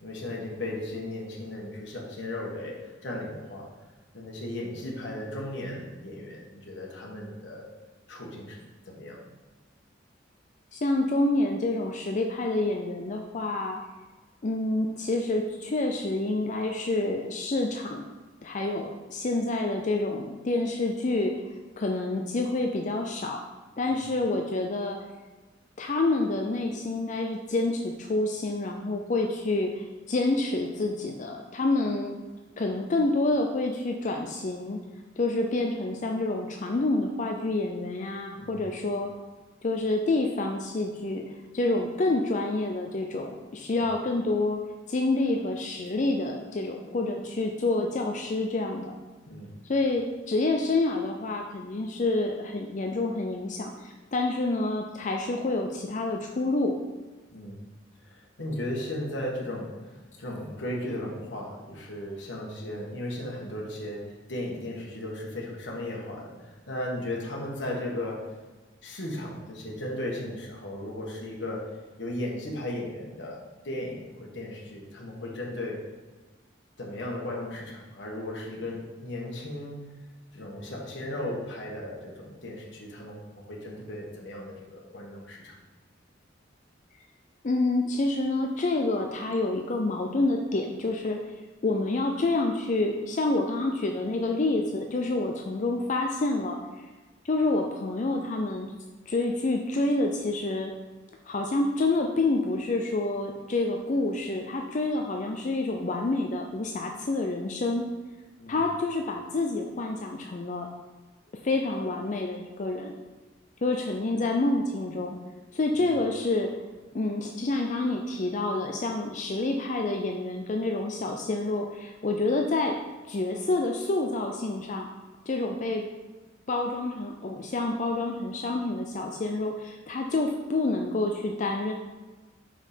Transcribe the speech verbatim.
因为现在已经被这些年轻的女主小鲜肉给占领的话，那那些演技派的中年演员，你觉得他们的处境是怎么样的？像中年这种实力派的演员的话，嗯，其实确实应该是市场还有现在的这种电视剧可能机会比较少，但是我觉得他们的内心应该是坚持初心，然后会去坚持自己的，他们可能更多的会去转型，就是变成像这种传统的话剧演员呀，或者说就是地方戏剧这种更专业的这种需要更多精力和实力的这种，或者去做教师这样的。所以职业生涯的话肯定是很严重很影响，但是呢还是会有其他的出路。嗯，那你觉得现在这种这种追剧的文化，就是像一些，因为现在很多这些电影电视剧都是非常商业化的，那你觉得他们在这个市场这些针对性的时候，如果是一个有演技派演员的电影或者电视剧，他们会针对怎么样的观众市场？而如果是一个年轻这种小鲜肉拍的这种电视剧，他们会针对怎么样的这个观众市场？嗯，其实呢，这个它有一个矛盾的点，就是我们要这样去，像我刚刚举的那个例子，就是我从中发现了，就是我朋友他们追剧追的其实好像真的并不是说这个故事，他追的好像是一种完美的无瑕疵的人生，他就是把自己幻想成了非常完美的一个人，就是沉浸在梦境中。所以这个是嗯，就像刚刚你提到的，像实力派的演员跟这种小鲜肉，我觉得在角色的塑造性上，这种被包装成偶像、包装成商品的小鲜肉，他就不能够去担任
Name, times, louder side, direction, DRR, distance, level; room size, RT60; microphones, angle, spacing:
voice 1, 0.0-3.7 4.1-7.7 8.1-9.2 38.3-38.7 43.8-43.9 49.3-49.5 57.3-57.6 58.0-68.3 68.8-71.7 72.0-75.8 76.8-79.8 80.3-85.5 108.4-108.6 115.7-115.8, left 1 dB, 70° left, -3 dB, 1.4 m, -36 dB
voice 2, 10.7-13.8 14.4-18.1 18.4-21.3 21.8-23.4 23.8-25.0 25.8-32.2 32.6-34.8 35.2-39.1 39.6-41.2 41.5-44.6 44.9-49.0 49.7-56.8 87.4-91.2 91.6-96.9 97.2-98.7 99.1-100.7 101.2-107.9 108.5-110.7 111.4-112.9 113.6-115.2 115.5-116.5 116.9-122.8 123.1-124.9 125.3-125.9 126.5-131.7, left 2 dB, 40° left, 2 dB, 0.5 m, -28 dB
5.7 x 5.2 x 5.1 m, 1.3 s
head